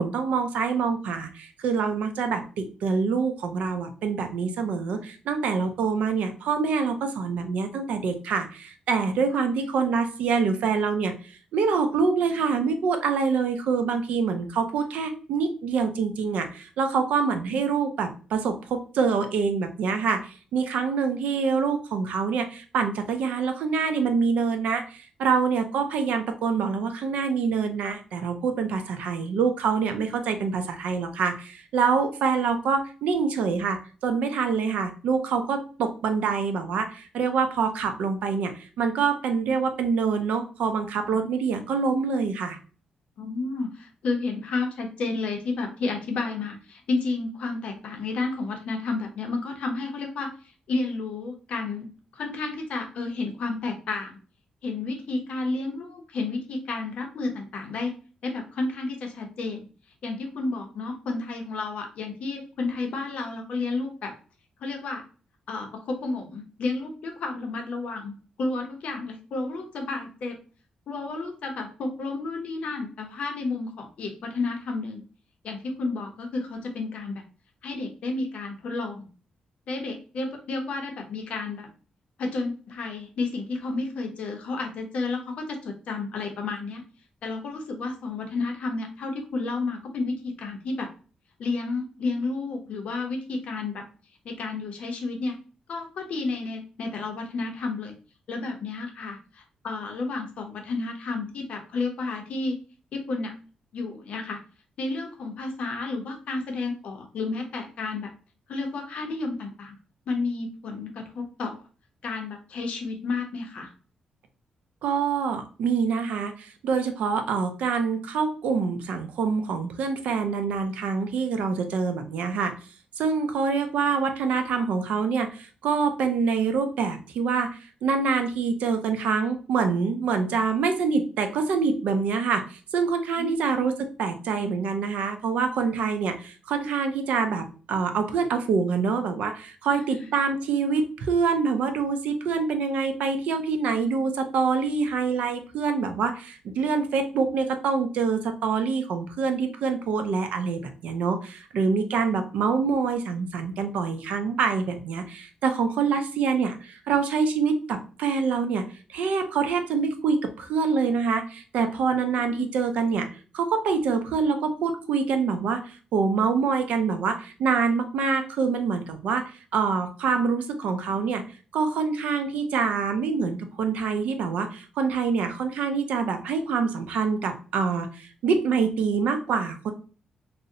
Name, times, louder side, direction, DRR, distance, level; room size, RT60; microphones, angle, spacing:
voice 1, 0.0-42.6 114.8-122.5 123.0-158.6 158.9-163.1 163.3-171.2 171.5-179.7, right 5 dB, 85° right, 7 dB, 0.4 m, -26 dB
voice 2, 43.2-54.2 54.6-57.9 58.2-59.7 60.0-64.1 64.6-65.0 65.5-70.4 70.9-75.0 75.4-77.2 77.6-79.1 79.7-81.7 82.2-86.8 87.2-90.9 91.4-93.8 94.2-95.3 95.7-97.9 98.3-102.6 102.9-103.3 103.7-104.4 104.8-108.1 108.5-109.7 110.1-111.5 112.0-113.7 133.2-133.5 139.9-140.1 162.1-162.5, left 3 dB, 60° left, 3 dB, 0.5 m, -31 dB
2.5 x 2.0 x 2.6 m, 0.38 s
wide cardioid pair, 170°, 2 cm